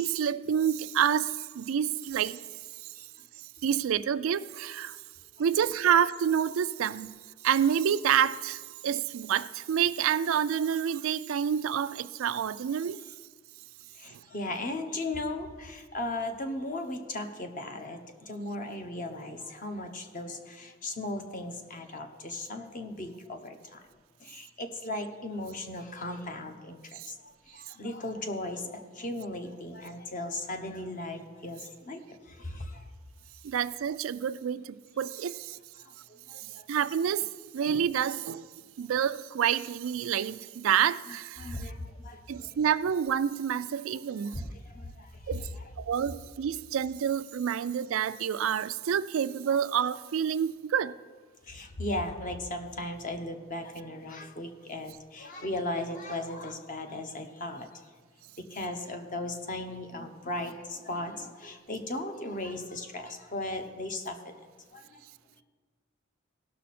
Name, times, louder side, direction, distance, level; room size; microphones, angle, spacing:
voice 1, 0.0-2.4 2.8-2.9 3.6-5.0 5.4-7.1 7.4-13.0 14.1-14.2 26.9-27.1 33.4-35.6 36.7-37.3 37.5-41.7 42.3-44.4 45.3-45.5 45.8-51.0, right 8 dB, 85° right, 0.4 m, -28 dB
voice 2, 14.0-23.8 24.2-26.8 27.1-32.0 32.3-32.8 35.8-36.7 41.4-42.5 44.2-45.1 51.5-57.8 58.5-64.3 64.7-65.0, left 1 dB, 40° left, 1.0 m, -37 dB
17.0 x 6.3 x 4.2 m
head